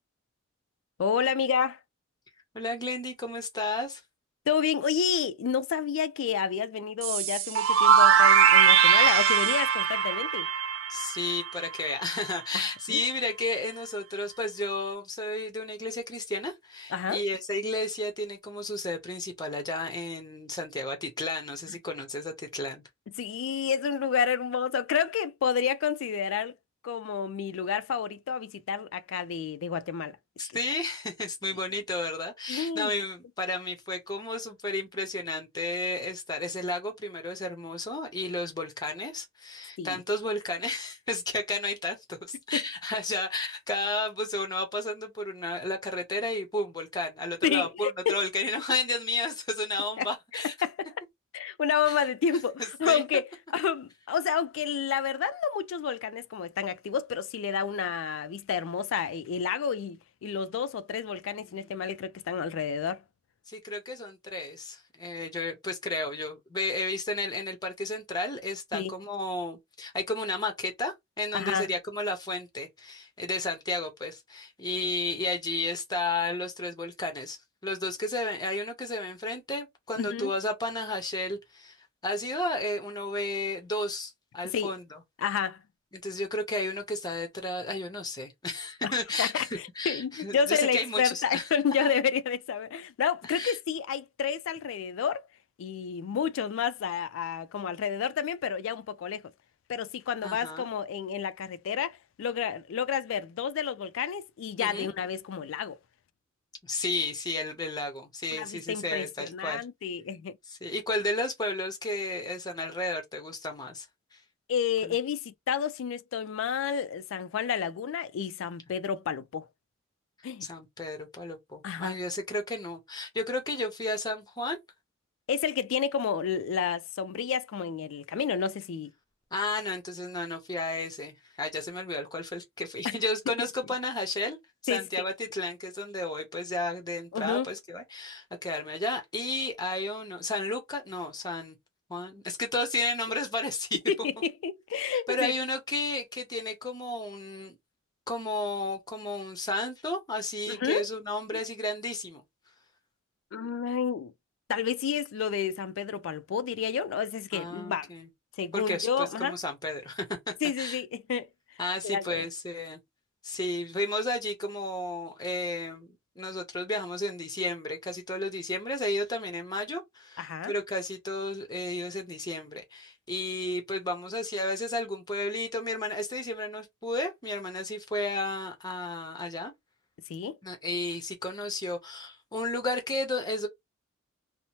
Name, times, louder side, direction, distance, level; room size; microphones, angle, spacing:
voice 1, 1.0-1.8 4.5-10.5 12.5-13.0 16.9-17.2 23.2-26.5 26.8-30.2 30.5-30.6 32.5-33.0 39.8-40.0 47.4-48.2 50.0-50.1 50.6-50.9 51.3-63.0 68.7-68.9 71.3-71.7 80.0-80.3 84.5-84.7 85.2-85.6 88.8-88.9 89.2-95.2 95.6-99.2 99.7-105.8 108.3-110.4 114.5-119.5 120.2-120.4 121.6-122.0 125.3-128.9 132.8-132.9 134.7-134.8 137.1-137.5 143.9-145.3 150.5-150.9 151.3-151.4 153.3-154.1 154.5-157.9 158.4-159.3 160.4-161.3 161.8-162.3 170.2-170.5 180.1-180.4, left 7 dB, 70° left, 0.3 m, -30 dB
voice 2, 2.5-4.0 10.9-22.8 30.4-50.5 51.9-52.0 52.8-53.0 63.5-81.8 82.0-85.0 85.9-91.5 91.8-91.9 93.2-93.6 100.2-100.7 104.6-104.9 106.6-109.6 110.5-113.9 114.1-114.2 114.8-115.0 120.4-124.6 129.3-134.4 134.7-141.6 141.9-143.8 145.1-147.5 148.1-152.2 157.3-158.1 158.5-160.8 161.6-162.8 163.2-165.9 166.2-179.5 180.4-183.5, left 2 dB, 20° left, 0.7 m, -32 dB
sound 1, 7.0-11.8, right 7 dB, 75° right, 0.4 m, -21 dB
2.7 x 2.0 x 3.0 m
head